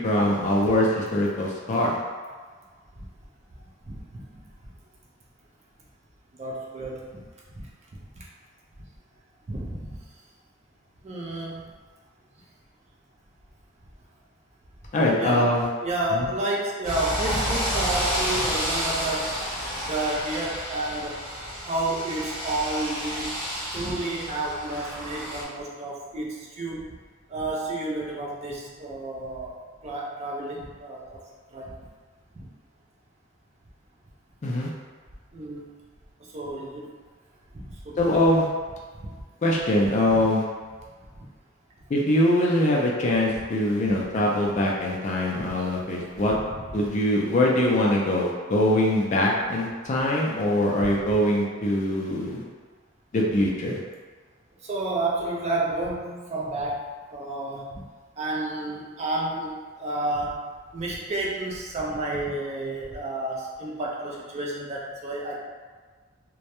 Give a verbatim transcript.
from a worst historical scar. That's great. Hmm. Alright, Yeah, uh, yeah, like yeah, this book uh, to remember the years and how it's all we truly have must make the most of its you uh, see you later of this uh, tra- traveling uh, of time. mhm. Mm. So is it so? So, um, question, um, if you will have a chance to, you know, travel back in time, uh, Lopez, what would you, where do you want to go? Going back in time, or are you going to the future? So absolutely, I'm going from back, uh, and I'm uh, mistaking some my uh, in particular situation. That's why I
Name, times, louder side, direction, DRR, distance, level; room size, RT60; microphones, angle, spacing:
voice 1, 0.0-2.0 14.9-15.7 16.1-16.3 34.4-34.7 38.0-38.5 39.4-40.4 41.9-46.4 46.7-52.4 53.1-53.8, left 1 dB, 35° left, -3 dB, 0.4 m, -23 dB
voice 2, 3.9-4.2 6.4-7.3 7.6-7.7 8.2-8.3 9.5-10.0 11.0-11.8 15.2-15.6 15.8-19.4 19.8-21.2 21.6-23.4 23.7-27.0 27.3-31.2 31.5-31.7 32.4-32.5 35.3-35.7 36.3-36.9 37.6-38.0 39.0-39.1 40.1-40.2 43.9-44.0 46.3-46.6 54.6-57.8 58.2-60.4 60.7-65.4, right 2 dB, 35° right, -3 dB, 0.4 m, -31 dB
Cars Passing, 16.8-25.4, equal, ahead, 1.0 m, -30 dB
2.2 x 2.0 x 2.8 m, 1.5 s
head